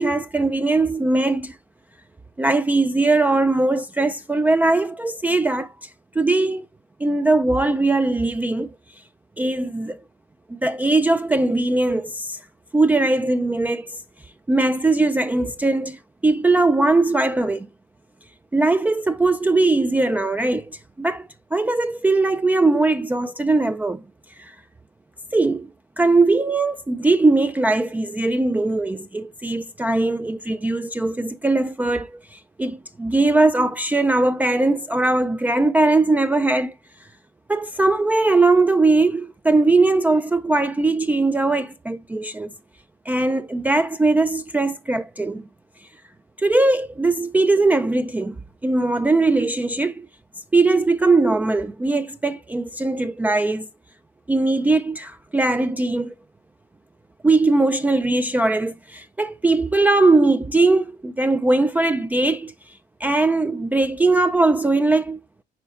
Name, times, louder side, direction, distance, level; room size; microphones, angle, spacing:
voice 1, 0.0-1.5 2.4-5.9 6.2-6.7 7.0-8.7 9.4-10.0 10.5-12.4 12.7-14.0 14.5-17.7 18.5-24.0 24.4-24.5 25.3-25.7 26.0-36.7 37.5-42.5 43.1-45.4 46.4-48.4 48.6-50.1 50.5-53.7 54.3-56.1 57.2-62.5 63.0-65.2, right 2 dB, 10° right, 0.3 m, -20 dB
8.6 x 4.8 x 2.4 m
cardioid pair, 110°, 17 cm